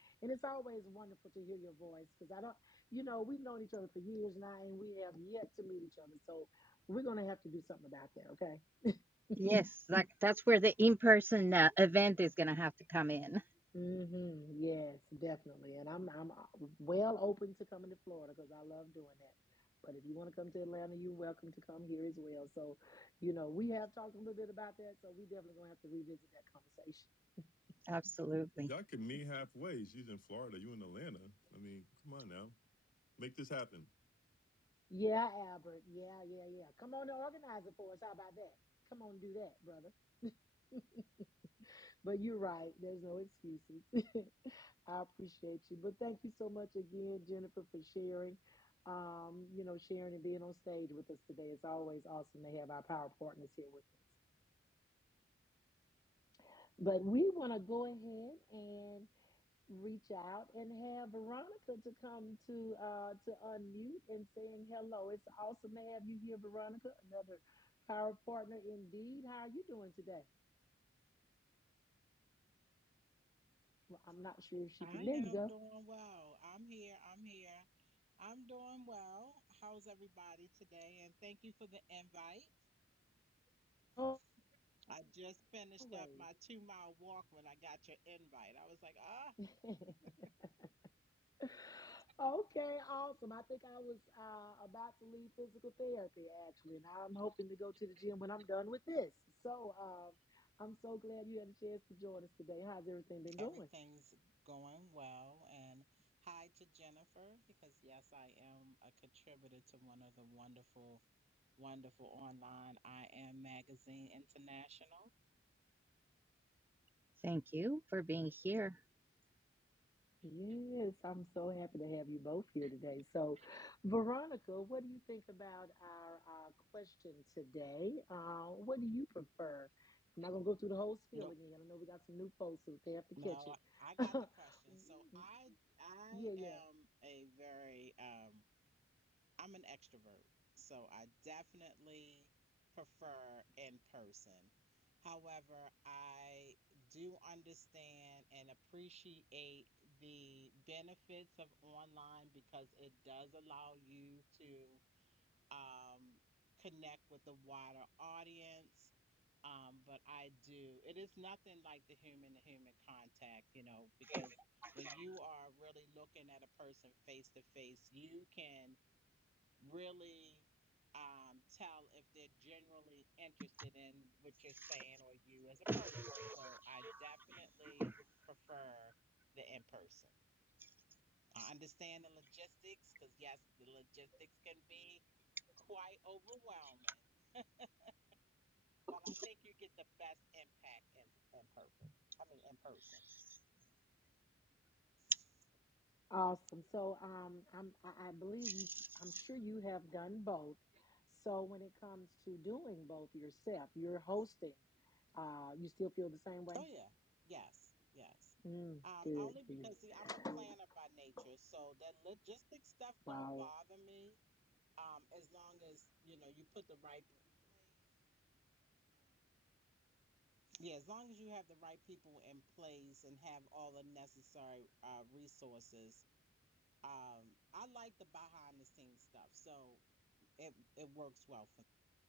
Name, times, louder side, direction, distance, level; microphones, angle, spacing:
voice 1, 0.0-9.0 9.3-9.4 13.7-26.4 26.8-27.1 27.4-27.5 34.9-38.6 38.9-39.9 40.2-40.3 40.7-41.0 41.6-53.8 56.4-59.4 59.7-70.2 73.9-75.5 84.0-84.2 85.8-86.2 89.4-90.7 91.4-99.1 99.4-103.7 120.2-133.4 133.7-135.2 136.1-136.6 196.1-198.7 198.9-200.6 200.8-204.5 204.9-206.6 208.4-210.5 213.1-213.5, left 1 dB, 20° left, 3.0 m, -46 dB
voice 2, 9.4-13.4 27.9-28.7 117.2-118.8 164.1-164.2 164.8-164.9 174.6-174.7 175.7-176.6 176.8-176.9 177.8-177.9 198.4-199.2, right 2 dB, 10° right, 0.4 m, -34 dB
voice 3, 28.7-32.5 33.2-33.9, left 2 dB, 45° left, 5.7 m, -48 dB
voice 4, 74.8-77.7 78.2-82.5 84.9-89.3 98.0-98.1 103.3-105.8 106.2-111.0 111.6-115.1 122.6-122.7 130.2-130.3 131.1-131.3 133.2-138.4 139.4-140.2 140.6-142.3 142.7-144.5 145.0-154.8 155.5-156.2 156.6-158.9 159.4-164.3 164.7-168.8 169.6-170.4 170.9-176.0 176.3-177.9 178.3-178.9 179.3-180.1 181.3-185.0 185.6-187.0 187.3-187.9 188.9-191.9 192.2-193.0 206.5-206.9 207.3-207.5 207.9-208.2 208.8-214.2 214.8-217.2 217.5-217.7 218.9-219.1 220.5-226.0 226.8-229.8 230.4-231.6, right 3 dB, 35° right, 6.1 m, -57 dB
head